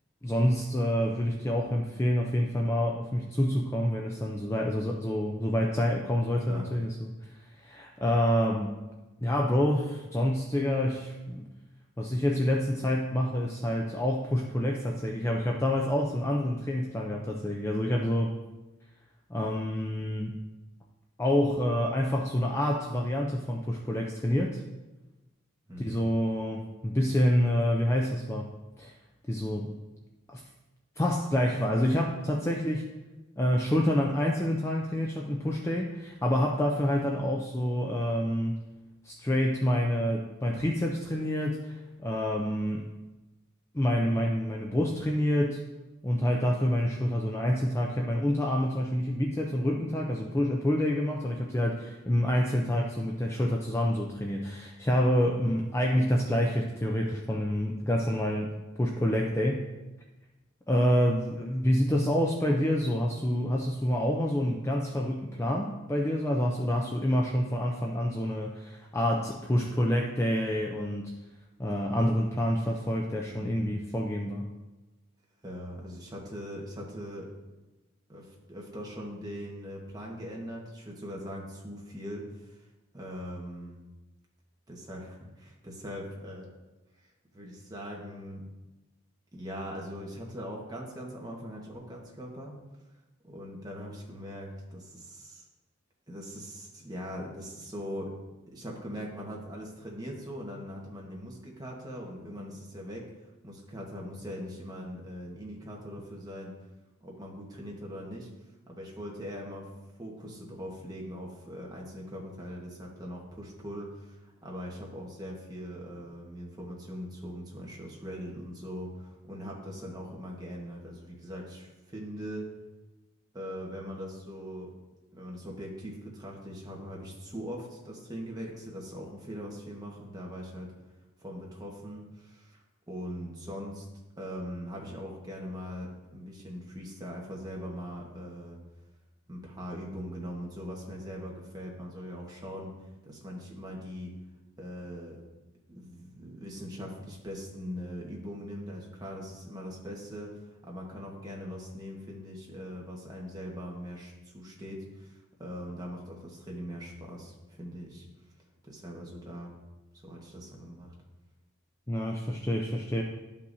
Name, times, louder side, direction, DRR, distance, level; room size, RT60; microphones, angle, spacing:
voice 1, 0.2-8.8 9.2-11.5 12.0-18.3 19.3-20.4 21.2-24.6 25.8-28.5 28.8-29.0 29.3-29.7 30.3-30.4 31.0-32.8 33.4-38.6 39.0-42.9 43.7-45.6 46.0-59.7 60.7-71.1 71.6-74.5 161.9-163.0, equal, 15° left, 0 dB, 0.4 m, -27 dB
voice 2, 25.7-26.0 73.2-73.8 75.4-77.3 78.1-82.6 82.9-83.8 84.7-86.5 87.0-87.1 87.3-88.4 89.3-92.5 93.2-95.5 96.1-98.1 98.5-103.0 103.4-106.5 107.0-108.3 108.7-109.7 110.0-122.5 123.3-124.7 125.1-130.7 131.2-132.6 132.9-133.9 134.2-138.6 139.3-142.7 143.0-144.1 144.6-145.2 145.7-158.0 158.6-159.5 160.0-160.9, equal, 20° right, -2 dB, 1.3 m, -41 dB
11.5 x 5.6 x 2.7 m, 1.1 s
head